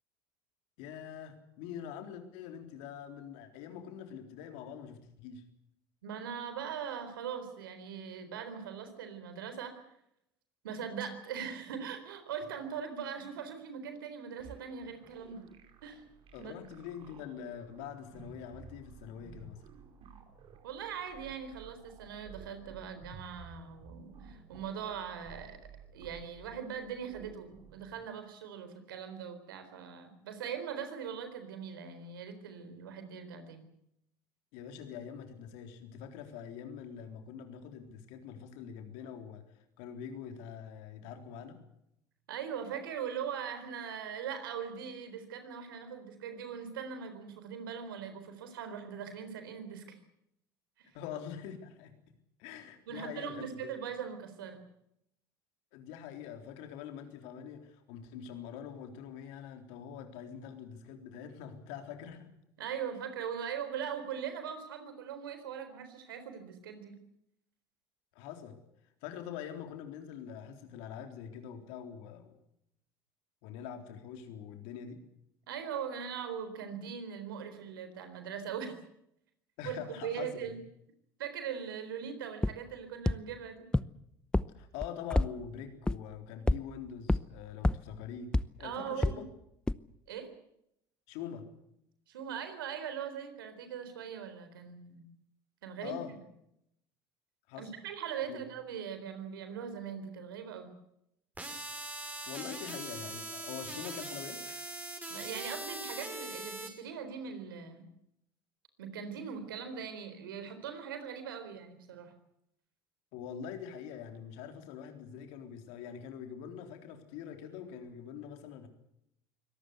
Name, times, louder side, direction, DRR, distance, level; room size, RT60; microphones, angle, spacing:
voice 1, 0.8-5.4 16.3-19.6 34.5-39.4 39.8-41.6 50.9-53.7 55.7-62.3 68.1-68.6 69.0-72.4 73.4-75.0 79.6-80.5 84.5-88.3 88.6-89.2 91.1-91.4 95.8-96.1 97.5-97.7 98.2-98.4 102.3-104.8 113.1-118.7, left 8 dB, 70° left, 5 dB, 3.8 m, -44 dB
voice 2, 6.0-9.8 10.6-15.4 15.8-16.0 16.4-16.5 20.6-25.6 25.9-33.6 42.3-50.0 50.8-50.9 52.9-54.6 62.6-67.0 75.5-78.8 79.6-80.6 81.2-83.7 88.6-89.2 90.1-90.3 92.1-95.0 95.6-96.0 97.6-100.7 105.1-107.9 108.8-112.1, right 7 dB, 85° right, 9 dB, 4.0 m, -41 dB
sound 1, 14.4-28.0, right 6 dB, 50° right, 4.4 m, -54 dB
sound 2, 82.4-82.5 83.1-83.2 83.7-83.8 84.3-84.4 84.8-85.3 85.9-86.0 86.5-86.6 87.1-87.2 87.6-87.7 88.3-88.4 89.0-89.1 89.7-89.8, left 2 dB, 10° left, 0.8 m, -25 dB
sound 3, 101.4-106.7, right 2 dB, 15° right, 6.5 m, -41 dB
24.0 x 18.5 x 8.1 m, 0.78 s
hypercardioid pair, 75°, 11 cm